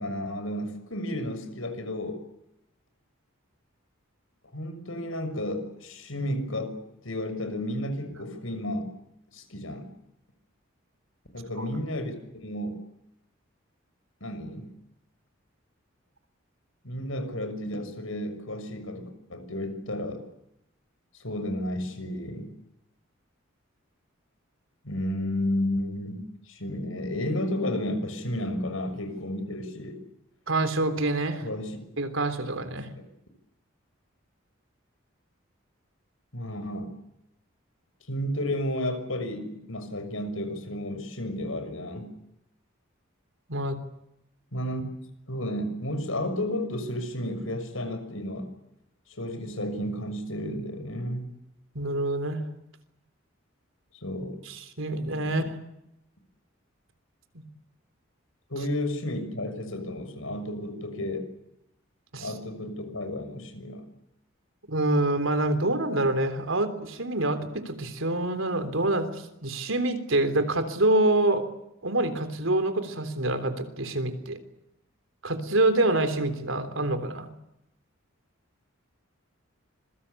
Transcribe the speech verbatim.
かな。でも服見るの好きだけど、本当になんか趣味かって言われたらみんな結構服今好きじゃん。やっぱみんなよりも何みんな比べてじゃあそれ詳しいかとかって言われたらそうでもないし、うーん、趣味ね。映画とかでもやっぱ趣味なのかな。結構見てるし、鑑賞系ね。詳しい。映画鑑賞とかね。まあ、筋トレもやっぱり、まあ最近やってるからそれも趣味ではあるな。まあ、まあ、そうだね。もうちょっとアウトプットする趣味を増やしたいなっていうのは正直最近感じてるんだよね。なるほどね。そう。趣味ね。そういう趣味大切だと思う。そのアウトプット系、アウトプット界隈の趣味は。うーん、まあなんかどうなんだろうね。アウ趣味にアウトプットって必要なのはどうなん趣味ってだ活動、主に活動のこと指すんじゃなかったっけ、趣味って。活動ではない趣味ってな、あんのかな。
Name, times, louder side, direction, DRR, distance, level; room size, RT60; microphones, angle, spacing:
voice 1, 0.0-2.2 4.5-8.9 9.3-9.9 11.3-12.8 14.2-14.7 16.8-20.2 21.2-22.5 24.8-30.0 31.4-31.8 36.3-36.9 38.1-42.1 44.5-44.8 45.3-48.5 49.1-51.3 54.0-54.4 55.2-55.4 58.5-61.3 62.2-63.8, left 1 dB, 80° left, 8 dB, 6.5 m, -32 dB
voice 2, 30.5-31.5 32.0-32.9 43.5-43.8 51.8-52.4 54.5-55.6 57.3-57.4 62.1-62.3 64.7-71.4 71.8-74.4 75.2-77.3, right 2 dB, 75° right, 9 dB, 3.6 m, -26 dB
26.0 x 22.5 x 8.5 m, 0.82 s
head